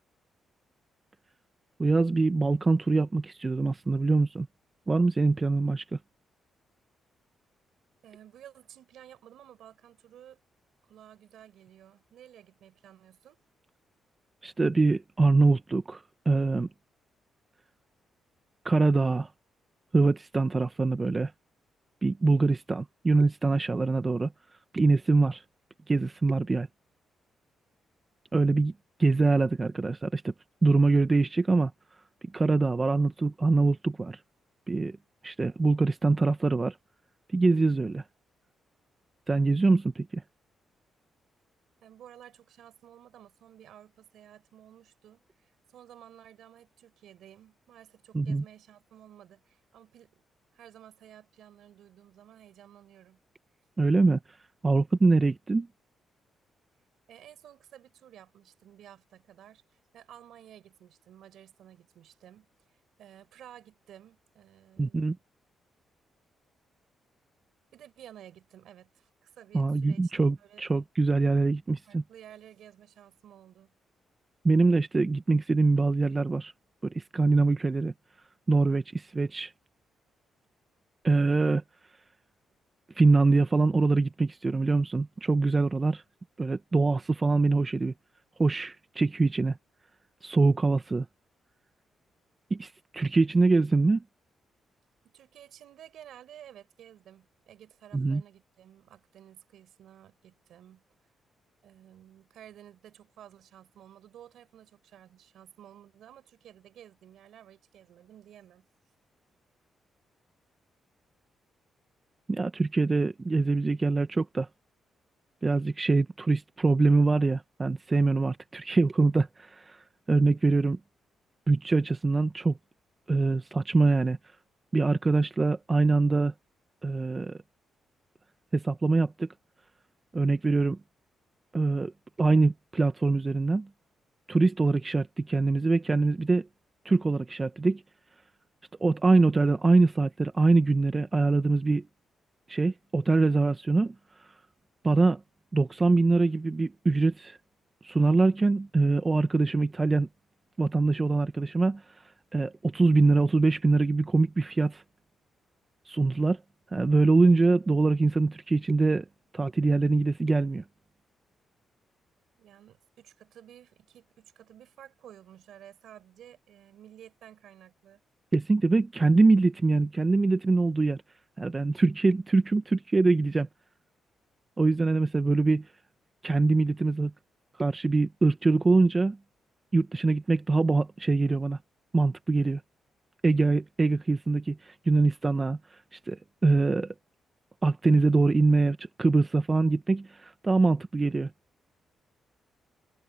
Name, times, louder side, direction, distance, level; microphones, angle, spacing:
voice 1, 1.8-4.5 4.9-5.8 14.4-16.7 18.6-19.3 19.9-21.3 22.0-24.3 24.7-25.4 25.9-26.7 28.3-28.7 29.0-30.3 30.6-31.7 32.3-34.2 34.7-34.9 35.2-36.7 37.3-38.0 39.3-40.2 48.1-48.4 53.8-54.2 54.6-55.7 64.8-65.2 69.5-72.0 74.4-76.5 76.8-77.9 78.5-79.5 81.0-81.6 83.0-86.0 86.4-87.9 88.4-89.6 90.2-91.0 92.5-94.0 97.9-98.2 112.3-114.5 115.4-119.8 120.1-120.8 121.5-122.6 123.1-124.2 124.7-126.3 126.8-127.4 128.5-129.3 130.1-130.8 131.5-131.9 132.2-133.7 134.3-136.5 136.8-137.8 138.8-141.8 142.5-143.9 144.8-145.2 145.5-147.4 147.8-150.1 150.6-151.8 152.3-154.8 155.9-156.4 156.7-159.0 159.3-160.6 168.3-171.0 171.4-173.5 174.6-175.7 176.2-177.1 177.6-179.2 179.7-181.6 181.9-182.6 183.2-185.6 185.9-186.9 187.6-191.3, right 3 dB, 30° right, 1.1 m, -24 dB
voice 2, 8.0-10.4 10.9-13.4 41.8-50.2 50.5-53.2 57.1-59.6 59.9-65.2 67.7-70.6 71.8-73.7 95.0-100.8 101.6-108.7 162.4-168.0, right 11 dB, 80° right, 4.7 m, -53 dB
cardioid pair, 75°, 0 cm